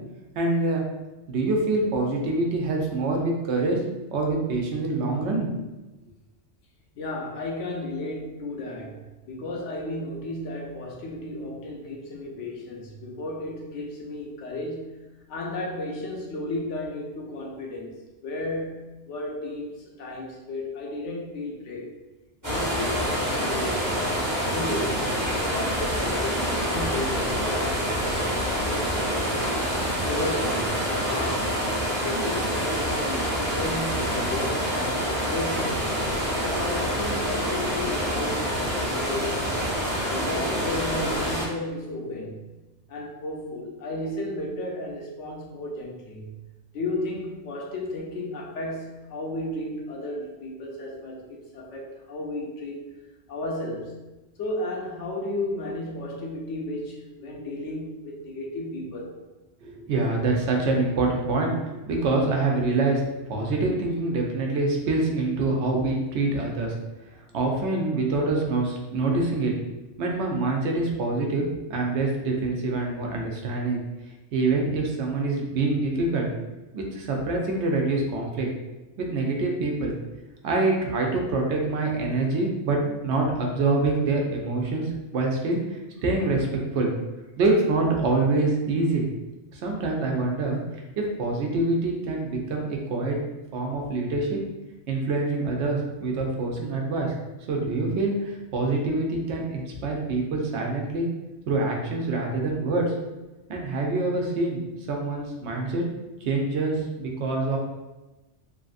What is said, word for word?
And uh, do you feel positivity helps more with courage or with patience in long run? Yeah, I can relate to that because I will notice that positivity often gives me patience before it gives me courage, and that patience slowly turned into confidence. Where were teams times where I didn't feel brave, even I was motivated. Today, that motivation still remains, but it shifts quietly over time. Patience helps me stay awake and patient and positivity stays steady. Because when my mindset is open and hopeful, I listen better and respond more gently. Do you think positive thinking affects how we treat other people as much it affects how we treat ourselves? So, and how do you manage positivity which when dealing with negative people? Yeah, that's such an important point because I have realized positive thinking definitely spills into how we treat others, often without us nos- noticing it. When my mindset is positive, I am less defensive and more understanding, even if someone is being difficult, which surprisingly reduces conflict. With negative people, I try to protect my energy but not absorbing their emotions while still staying respectful, though it's not always easy. Sometimes I wonder if positivity can become a quiet form of leadership, influencing others without forcing advice. So, do you feel positivity can inspire people silently through actions rather than words? And have you ever seen someone's mindset change just because of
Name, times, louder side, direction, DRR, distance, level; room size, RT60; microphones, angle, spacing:
voice 1, 0.3-0.8 1.3-3.8 4.1-5.5 59.6-63.0 63.3-66.7 67.3-69.5 70.0-73.8 74.3-76.3 76.7-78.5 79.0-79.9 80.4-86.5 86.7-86.9 87.4-89.1 89.5-90.6 91.0-93.2 93.5-94.4 94.9-97.1 97.5-101.1 101.5-102.9 103.5-105.8 106.2-107.6, right 2 dB, 75° right, 0 dB, 0.9 m, -25 dB
voice 2, 7.0-15.0 15.3-21.9 22.4-29.3 30.0-31.6 32.0-36.1 36.4-39.6 40.1-42.5 42.9-46.4 46.7-52.9 53.3-54.1 54.4-59.2, left 1 dB, 80° left, 0 dB, 1.0 m, -34 dB
sound 1, 22.4-41.5, equal, 20° right, 0.8 m, -26 dB
3.2 x 2.5 x 2.4 m, 1.1 s
omnidirectional pair, 1.2 m